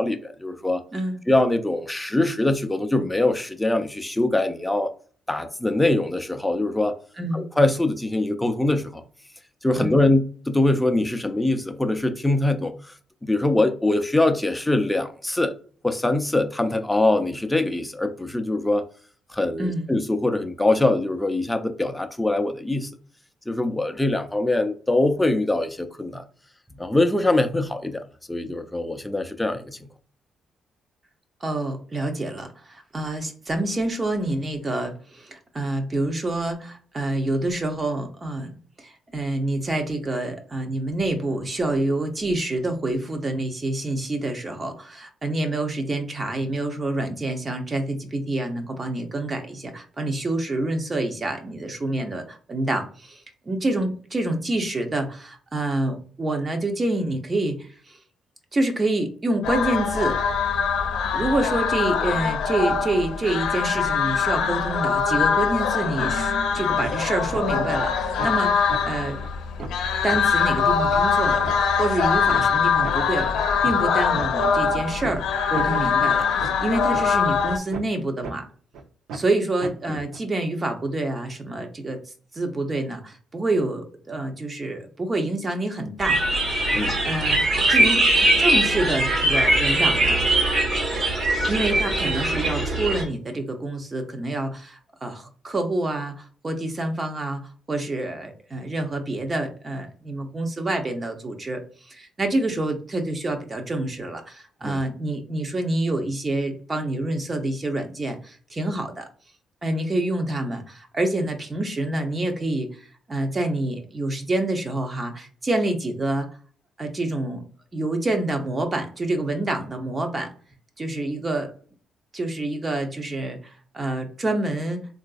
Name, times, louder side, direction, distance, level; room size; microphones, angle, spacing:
voice 1, 0.0-0.8 1.3-4.9 5.3-7.0 7.3-9.0 9.6-12.9 13.2-15.5 15.8-18.9 19.3-22.9 23.5-26.2 26.8-28.0 28.3-29.8 79.9-80.0 86.7-87.0 87.8-87.9 104.6-104.8, left 2 dB, 10° left, 0.4 m, -23 dB
voice 2, 31.4-38.5 38.8-58.0 58.5-60.2 61.1-69.2 70.0-78.5 79.1-82.0 82.3-86.2 87.0-88.0 88.4-90.2 91.4-109.1 109.6-116.3 116.8-117.4 117.7-120.3 120.8-121.5 122.1-124.9, right 2 dB, 30° right, 0.7 m, -27 dB
sound 1, 59.4-77.6, left 6 dB, 80° left, 0.6 m, -23 dB
sound 2, 66.0-66.1 66.5-66.9 67.3-67.4 67.8-67.9 68.2-68.4 68.7-68.8 69.2-69.3 69.6-69.7 70.1-70.2 70.6-71.5 71.9-72.0 72.3-72.5 72.8-72.9 73.3-74.3 74.7-74.8 75.0-75.2 75.5-75.7 76.1-76.2 76.4-76.6 76.9-77.0 77.4-78.0 78.2-78.3 78.7-78.8 79.1-79.3 79.6-79.7 80.1-80.2, right 4 dB, 90° right, 0.7 m, -34 dB
sound 3, 86.0-93.0, right 1 dB, 50° right, 1.2 m, -21 dB
3.7 x 2.4 x 2.4 m
cardioid pair, 90°, 0 cm